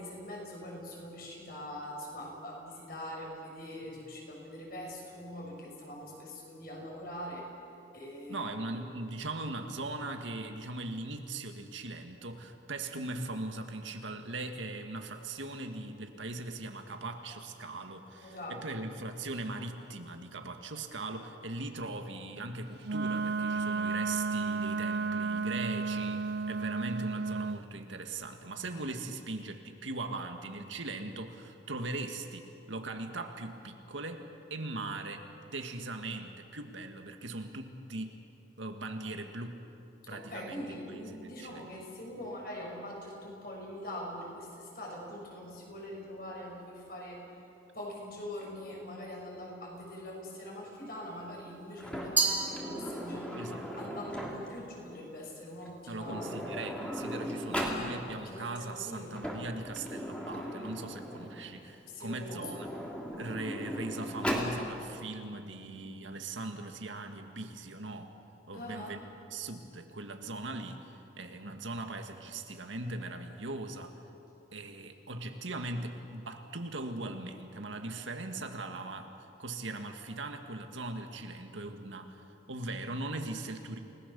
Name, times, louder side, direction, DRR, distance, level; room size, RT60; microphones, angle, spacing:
voice 1, 0.0-7.5 7.9-9.0 18.2-18.8 40.1-47.2 47.7-56.3 58.0-59.1 61.9-62.5 68.5-69.0, left 1 dB, 50° left, -1 dB, 6.1 m, -43 dB
voice 2, 8.3-38.1 38.6-39.6 40.1-41.7 53.3-53.6 55.9-62.7 63.1-68.1 68.5-69.0 69.3-70.8 71.2-73.9 74.5-79.1 79.4-83.8, right 2 dB, 85° right, 5 dB, 1.9 m, -40 dB
Wind instrument woodwind instrument, 22.8-27.6, right 4 dB, 55° right, 0.5 m, -32 dB
Sliding door, 51.8-54.6 55.6-55.7 56.0-57.8 58.9-61.5 62.3-64.5, equal, 5° left, 2.9 m, -38 dB
Glass, 52.2-53.4, right 3 dB, 10° right, 1.7 m, -31 dB
29.5 x 19.0 x 6.9 m, 2.8 s
head